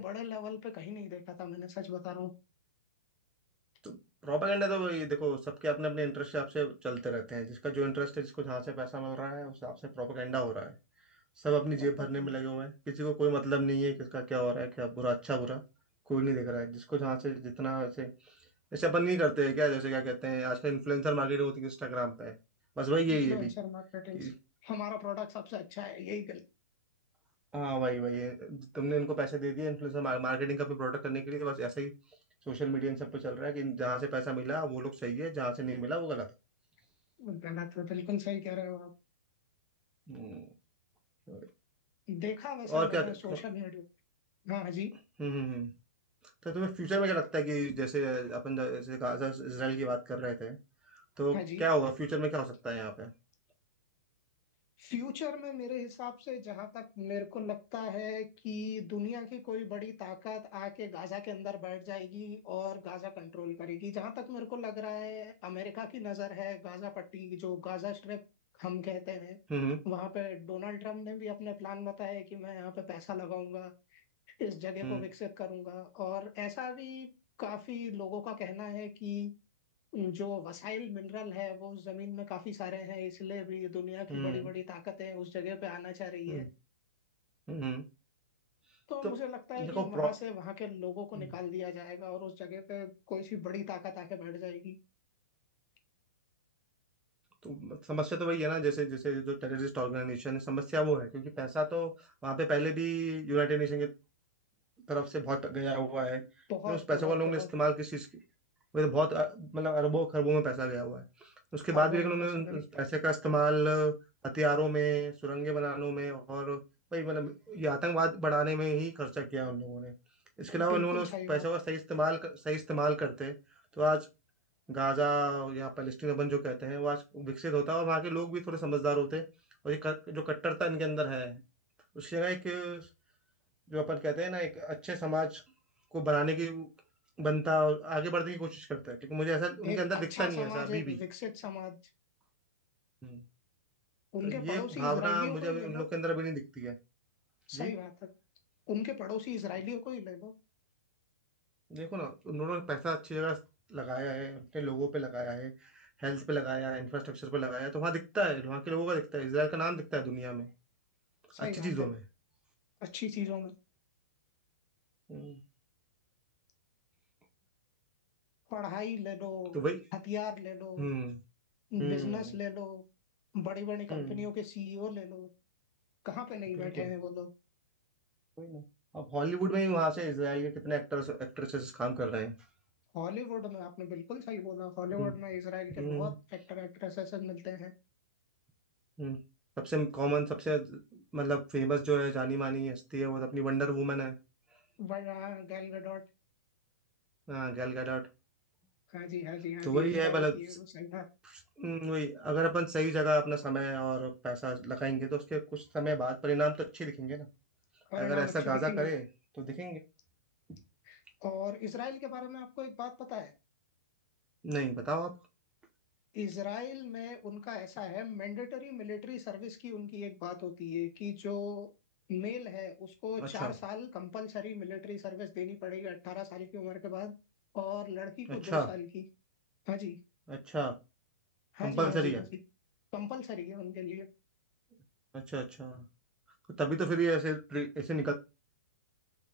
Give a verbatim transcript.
बड़े लेवल पे कहीं नहीं देखा था मैंने, सच बता रहा हूँ। तो प्रोपेगेंडा तो वही देखो, सबके अपने अपने इंटरेस्ट से आपसे चलते रहते हैं। जिसका जो इंटरेस्ट है, जिसको जहाँ से पैसा मिल रहा है, उस हिसाब से प्रोपेगेंडा हो रहा है। सब अपनी जेब भरने में लगे हुए हैं, किसी को कोई मतलब नहीं है किसका क्या हो रहा है, क्या बुरा अच्छा बुरा कोई नहीं देख रहा है। जिसको जहाँ से जितना, वैसे ऐसे अपन नहीं करते हैं क्या, जैसे क्या कहते हैं आजकल इन्फ्लुएंसर मार्केटिंग होती है इंस्टाग्राम पे, बस वही यही है भी कि हमारा प्रोडक्ट सबसे अच्छा है, यही गल। हाँ वही वही है, तुमने इनको पैसे दे दिए इन्फ्लुएंसर मार्केटिंग का प्रोडक्ट करने के लिए, बस ऐसा ही सोशल मीडिया इन सब पे चल रहा है कि जहाँ से पैसा मिला वो लोग सही है, जहाँ से नहीं मिला वो गलत। गलत है, बिल्कुल सही कह रहे हो आप। देखा वैसे और क्या सोशल मीडिया। हाँ जी। हम्म हम्म तो तुम्हें फ्यूचर में क्या लगता है कि जैसे अपन जैसे गाजा इजराइल की बात कर रहे थे, तो हाँ क्या होगा फ्यूचर में, क्या हो सकता है यहाँ पे? फ्यूचर में मेरे हिसाब से जहां तक मेरे को लगता है कि दुनिया की कोई बड़ी ताकत आके गाजा के अंदर बैठ जाएगी और गाजा कंट्रोल करेगी। जहां तक मेरे को लग रहा है अमेरिका की नजर है गाजा पट्टी, जो गाजा स्ट्रिप हम कहते हैं, वहां पे डोनाल्ड ट्रम्प ने भी अपने प्लान बताया कि मैं यहाँ पे पैसा लगाऊंगा, इस जगह को विकसित करूंगा। और ऐसा भी काफी लोगों का कहना है कि जो वसाइल मिनरल है वो उस जमीन में काफी सारे हैं, इसलिए भी दुनिया की बड़ी बड़ी ताकतें उस जगह पे आना चाह रही है। तो, तो मुझे लगता है कि वहां से वहां के लोगों को निकाल दिया जाएगा और उस जगह पे कोई सी बड़ी ताकत आके बैठ जाएगी। तो समस्या तो वही है ना, जैसे जैसे जो टेररिस्ट ऑर्गेनाइजेशन है, समस्या वो है क्योंकि पैसा तो वहां पे पहले भी यूनाइटेड नेशन की तरफ से बहुत गया हुआ है, तो उस पैसे को लोगों ने इस्तेमाल किस चीज की, वो बहुत मतलब अरबों खरबों में पैसा गया हुआ है। उसके बाद भी लेकिन उन्होंने पैसे का इस्तेमाल हथियारों में, सुरंगें बनाने में और भाई मतलब ये आतंकवाद बढ़ाने में ही खर्चा किया उन लोगों ने। इसके अलावा उन्होंने उस पैसे का सही इस्तेमाल सही इस्तेमाल करते तो आज गाजा या पैलेस्टीन अपन जो कहते हैं वो आज विकसित होता और वहाँ के लोग भी थोड़े समझदार होते, और ये जो कट्टरता इनके अंदर है उसकी जगह एक जो अपन कहते हैं ना एक अच्छे समाज को बनाने की बनता और आगे बढ़ने की कोशिश करता है, क्योंकि मुझे ऐसा उनके अंदर दिखता नहीं है ऐसा अभी भी विकसित समाज। उनके ये भावना मुझे उन लोग के अंदर अभी नहीं दिखती है। सही बात है। उनके पड़ोसी इजरायलियों को ही ले लो, देखो ना उन्होंने पैसा अच्छी जगह लगाया है, अपने लोगों पे लगाया है, हेल्थ पे लगाया है, इंफ्रास्ट्रक्चर पे लगाया है, तो वहाँ दिखता है, वहाँ के लोगों का दिखता है, इजराइल का नाम दिखता है दुनिया में अच्छी चीजों में अच्छी चीजों में पढ़ाई ले लो, तो हथियार ले लो, बिजनेस ले लो, बड़ी बड़ी कंपनियों के सीईओ ले लो, कहाँ पे नहीं बैठे हैं वो लोग। कोई ना, अब हॉलीवुड में ही वहां से इजराइल के कितने एक्टर्स एक्ट्रेसेस काम कर रहे हैं। हॉलीवुड में आपने बिल्कुल सही बोला, हॉलीवुड में इजराइल के बहुत एक्टर एक्ट्रेसेस मिलते हैं। सबसे कॉमन सबसे मतलब फेमस जो है जानी मानी हस्ती है वो अपनी वंडर वुमन है, गैल गैडोट। हाँ गैल गैडोट, हाँ जी हाँ जी हाँ तो वही है मतलब वही अगर अपन सही जगह अपना समय और पैसा लगाएंगे तो उसके कुछ समय बाद परिणाम तो अच्छे दिखेंगे ना। अगर ऐसा गाजा करे तो दिखेंगे। और इजराइल के बारे में आपको एक बात पता है? नहीं, बताओ आप। इजराइल में उनका ऐसा है, मैंडेटरी मिलिट्री सर्विस की उनकी एक बात होती है कि जो मेल है उसको अच्छा। चार साल कंपलसरी मिलिट्री सर्विस देनी पड़ेगी अट्ठारह साल की उम्र के बाद, और लड़की को अच्छा। दो साल की। हाँ जी अच्छा कंपलसरी है, कंपलसरी है उनके लिए। अच्छा अच्छा तो तभी तो फिर ये ऐसे ऐसे निकल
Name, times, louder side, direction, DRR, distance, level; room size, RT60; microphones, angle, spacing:
voice 1, 0.0-2.3 11.7-11.9 12.2-12.3 23.1-24.3 24.6-26.4 37.2-38.9 42.1-43.8 44.4-44.9 51.3-51.6 54.8-68.2 68.6-69.4 69.8-74.0 74.4-77.1 77.4-79.3 79.9-86.4 88.9-94.7 106.5-107.5 111.7-112.6 113.2-113.4 120.5-121.4 139.6-141.8 144.1-145.8 147.5-147.9 148.7-150.3 161.3-161.9 162.8-163.6 168.5-169.7 169.9-170.9 171.7-172.8 173.3-175.3 176.0-177.3 182.9-187.7 194.8-196.0 198.9-201.0 207.9-208.9 210.9-213.3 216.1-221.7 222.1-227.1 227.5-229.0 229.7-230.0 231.5-232.3 232.9-234.1, left 9 dB, 35° left, 7 dB, 0.7 m, -39 dB
voice 2, 4.2-10.7 11.4-15.6 16.1-18.1 18.7-22.3 22.8-23.5 24.2-24.3 27.5-31.9 32.5-36.3 40.1-40.5 41.3-41.4 42.7-43.4 45.2-45.7 46.4-50.6 50.9-53.1 69.5-69.8 74.8-75.0 84.1-84.5 86.3-86.5 87.5-87.8 89.0-89.1 89.6-90.1 91.2-91.3 97.4-101.9 102.2-103.9 104.9-106.2 106.7-108.1 108.7-113.9 114.2-116.6 116.9-119.9 120.4-123.3 123.8-124.1 124.7-129.2 129.6-131.4 131.9-132.9 133.7-135.4 135.9-136.7 137.2-141.0 143.0-143.2 144.2-146.7 147.5-147.7 151.7-153.4 153.7-160.5 161.4-162.0 165.1-165.4 169.5-169.8 170.8-171.2 171.8-172.3 173.9-174.2 176.6-176.9 178.4-178.6 178.9-182.3 185.0-185.1 185.8-186.1 189.0-189.2 189.6-190.8 191.1-194.1 197.3-198.0 199.6-200.3 201.6-207.3 208.0-209.0 209.4-209.8 214.4-215.1 223.2-223.5 228.3-228.7 230.3-230.7 231.6-232.2 235.1-235.8 236.6-238.1, right 2 dB, 10° right, 4 dB, 0.6 m, -32 dB
3.3 x 3.2 x 2.8 m, 0.26 s
hypercardioid pair, 130°, 9 cm